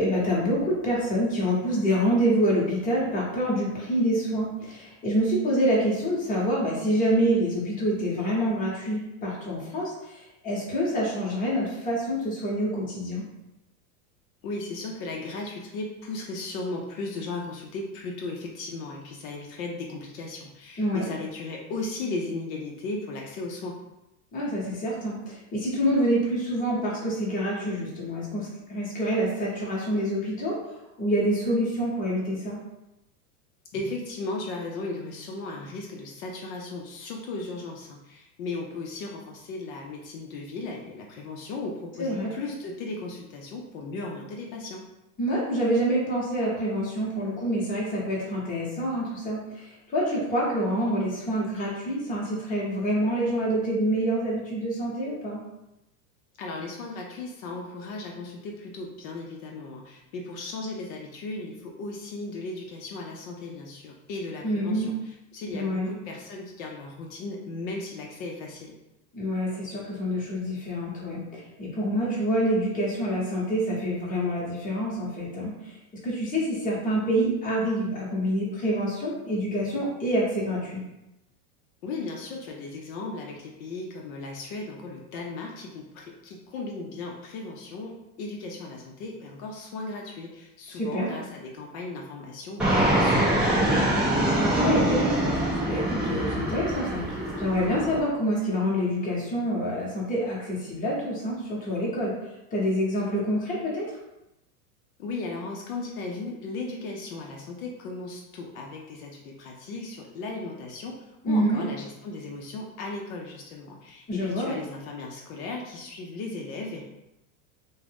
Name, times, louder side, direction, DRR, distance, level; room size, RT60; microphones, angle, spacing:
voice 1, 0.0-13.2 20.8-21.1 24.3-30.6 31.0-32.6 42.0-42.3 45.2-55.4 64.4-64.9 65.5-65.9 69.1-75.7 76.0-80.8 90.7-91.1 94.5-102.1 102.5-103.9 111.2-111.6 114.1-114.6, equal, 20° left, -5 dB, 0.8 m, -27 dB
voice 2, 14.4-23.8 33.7-44.8 56.4-68.7 81.8-94.1 105.0-116.8, left 3 dB, 60° left, 0 dB, 0.6 m, -36 dB
Fixed-wing aircraft airplane, 92.6-98.0, right 1 dB, ahead, 0.4 m, -24 dB
2.5 x 2.2 x 3.4 m, 0.93 s
supercardioid pair, 130°, 46 cm